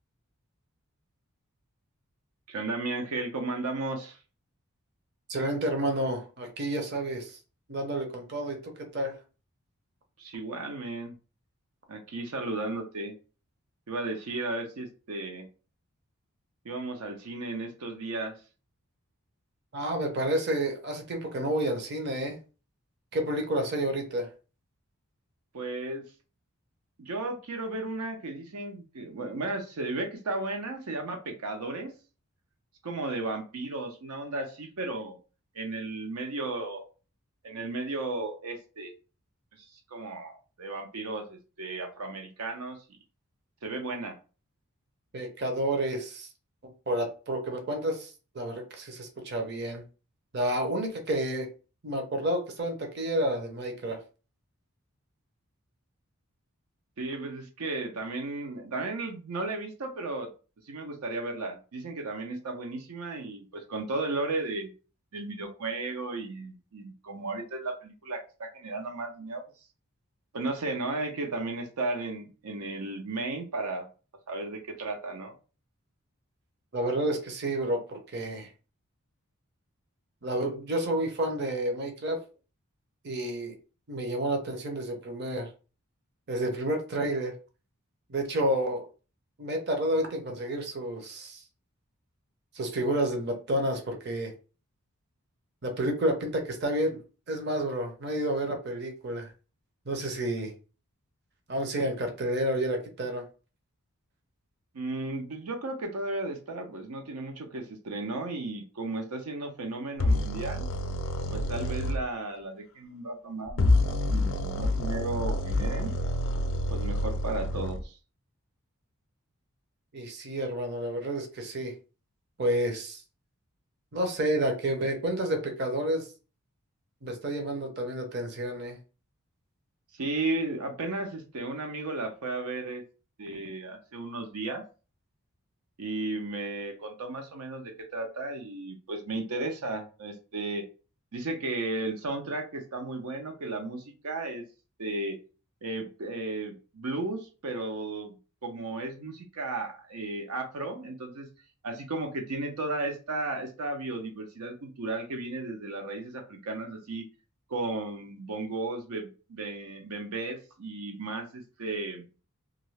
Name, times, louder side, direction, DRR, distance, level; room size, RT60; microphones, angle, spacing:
voice 1, 2.5-4.2 10.2-11.1 11.9-13.2 13.9-15.5 16.6-18.4 25.5-26.0 27.0-31.9 32.8-35.2 35.5-36.9 37.4-38.9 39.7-42.8 43.6-44.2 57.0-60.3 60.7-64.7 65.1-69.4 70.3-73.9 74.3-75.4 104.7-110.7 111.3-115.9 116.7-118.0 129.9-132.8 133.2-134.6 135.8-140.6 141.1-144.4 144.8-145.2 145.6-148.2 148.4-151.3 151.6-157.1 157.5-162.0, right 2 dB, 85° right, 4 dB, 0.6 m, -34 dB
voice 2, 5.3-7.4 7.7-9.1 19.7-22.4 23.1-24.3 45.1-46.3 46.6-48.1 48.3-49.8 50.3-51.5 51.8-54.0 76.7-78.5 80.2-82.2 83.0-83.6 83.9-85.5 86.3-87.3 88.1-88.9 89.4-91.4 92.5-94.3 95.6-97.0 97.3-99.3 99.9-100.5 101.5-103.3 119.9-121.7 122.4-123.0 123.9-126.1 127.0-128.8, right 1 dB, 45° right, 4 dB, 0.6 m, -30 dB
sound 1, 110.0-112.0 113.5-117.8, left 1 dB, 60° left, 0.4 m, -28 dB
2.7 x 2.6 x 3.1 m, 0.34 s
head